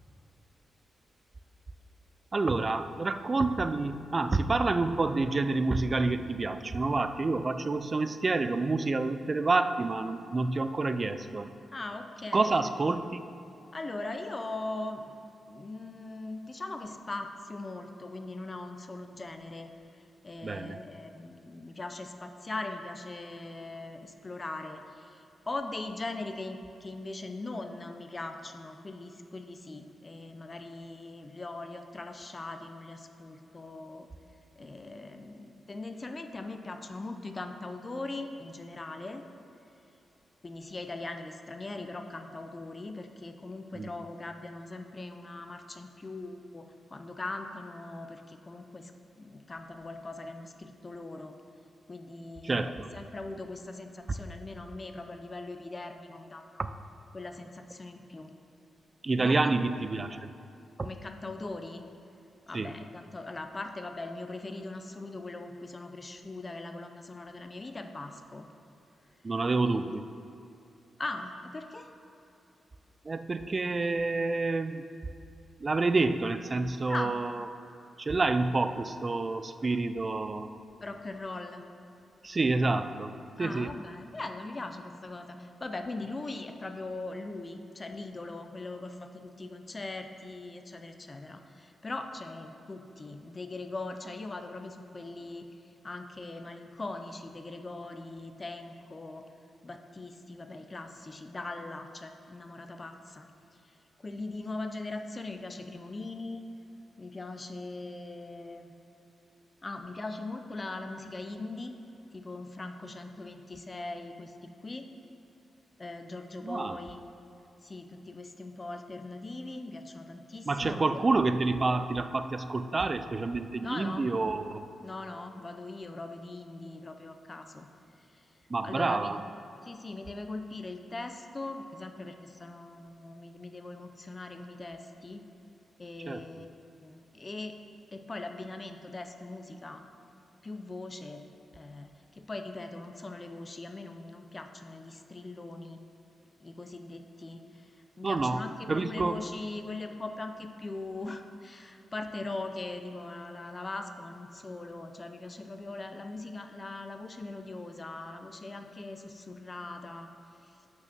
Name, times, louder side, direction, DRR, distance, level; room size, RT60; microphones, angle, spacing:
voice 1, 2.3-11.5 12.3-13.2 20.4-20.8 43.7-43.9 52.4-52.9 59.0-60.3 62.5-62.7 69.2-70.1 73.1-74.8 75.6-77.4 78.0-80.5 82.2-83.1 83.4-83.7 116.4-116.8 120.5-124.6 128.5-129.2 136.1-136.4 148.0-148.4 148.7-149.2, right 3 dB, 35° right, 10 dB, 0.4 m, -28 dB
voice 2, 11.7-12.6 13.7-15.2 15.5-19.7 19.9-34.1 34.6-39.2 40.4-46.7 46.9-48.9 49.2-51.4 51.9-56.7 57.1-58.3 59.2-59.6 60.8-61.9 62.5-68.5 69.7-69.9 71.0-71.9 76.9-77.2 80.8-81.6 83.4-95.5 95.8-99.2 99.6-103.3 104.0-106.4 107.0-108.7 109.6-111.7 112.1-114.9 115.8-117.0 117.6-121.0 123.6-124.1 124.8-127.7 128.1-128.2 128.6-129.1 129.6-135.2 135.8-136.5 136.8-137.5 137.9-139.8 140.4-141.2 141.5-145.8 146.4-147.7 148.0-160.1, left 2 dB, 30° left, 6 dB, 0.6 m, -40 dB
6.2 x 6.1 x 5.9 m, 2.8 s
cardioid pair, 80°, 0 cm